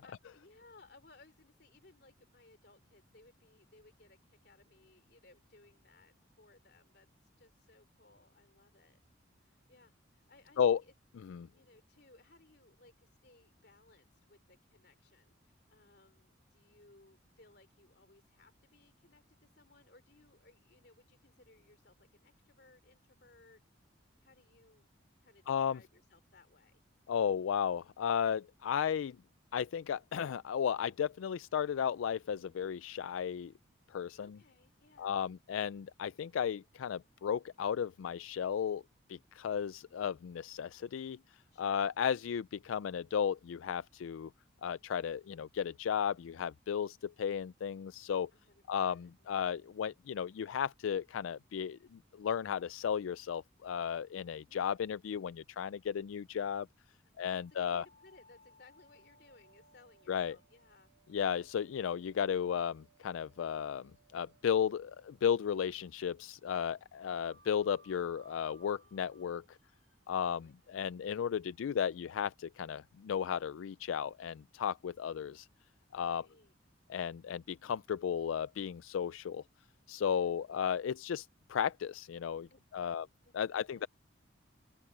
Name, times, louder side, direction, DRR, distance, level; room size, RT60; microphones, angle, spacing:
voice 1, 0.0-7.1 7.4-9.0 9.4-10.9 11.5-23.6 24.2-24.9 25.2-26.8 34.2-35.3 41.5-41.8 48.3-49.5 54.4-54.9 57.0-60.9 70.2-70.5 76.0-76.5 80.0-80.5 82.5-83.9, left 3 dB, 55° left, 3.1 m, -63 dB
voice 2, 25.5-25.8 27.1-29.2 29.5-33.5 33.9-34.3 35.0-38.8 39.1-41.2 41.6-44.3 44.6-48.3 48.7-56.7 57.2-57.8 60.1-60.4 61.1-69.6 70.1-75.5 75.9-76.2 76.9-79.4 79.9-82.5 82.7-83.1 83.3-83.9, left 8 dB, 85° left, 0.3 m, -34 dB
sound 1, 57.3-66.1 67.0-71.8, right 1 dB, 70° right, 1.9 m, -66 dB
open air
head